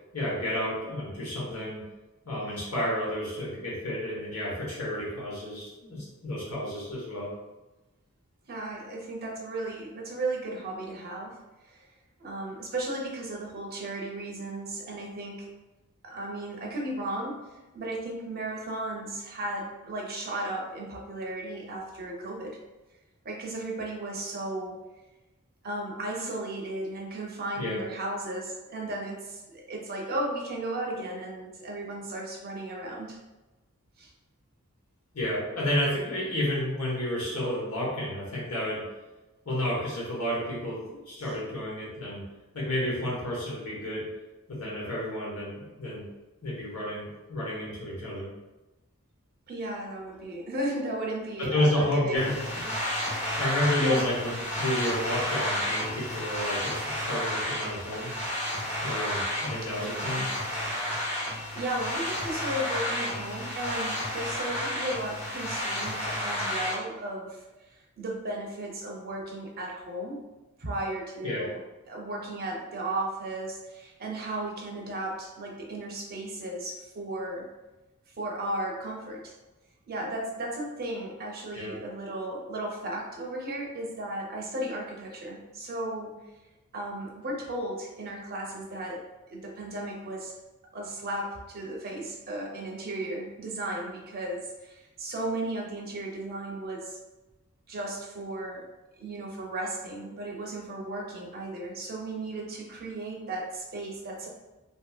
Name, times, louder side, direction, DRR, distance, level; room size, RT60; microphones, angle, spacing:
voice 1, 0.1-1.8 2.2-7.3 27.6-27.8 35.1-38.8 39.4-42.2 42.5-44.0 44.5-46.0 46.4-48.3 51.4-52.7 53.4-58.1 58.8-60.3 71.2-71.5 81.5-81.8, left 1 dB, 90° left, -5 dB, 1.2 m, -31 dB
voice 2, 8.5-11.4 11.7-11.9 12.2-15.5 16.0-17.4 17.7-22.5 23.2-24.8 25.6-33.2 34.0-34.1 41.2-41.3 49.5-52.4 53.8-54.0 59.8-60.3 61.1-67.4 67.7-70.2 70.6-71.6 71.9-77.5 78.2-79.3 79.9-86.2 86.7-89.0 89.3-90.3 90.7-97.0 97.7-98.6 99.0-104.3, right 1 dB, 45° right, -1 dB, 0.6 m, -35 dB
sound 1, 52.2-66.7, left 1 dB, 35° left, 0.8 m, -31 dB
3.0 x 2.6 x 2.3 m, 1.1 s
head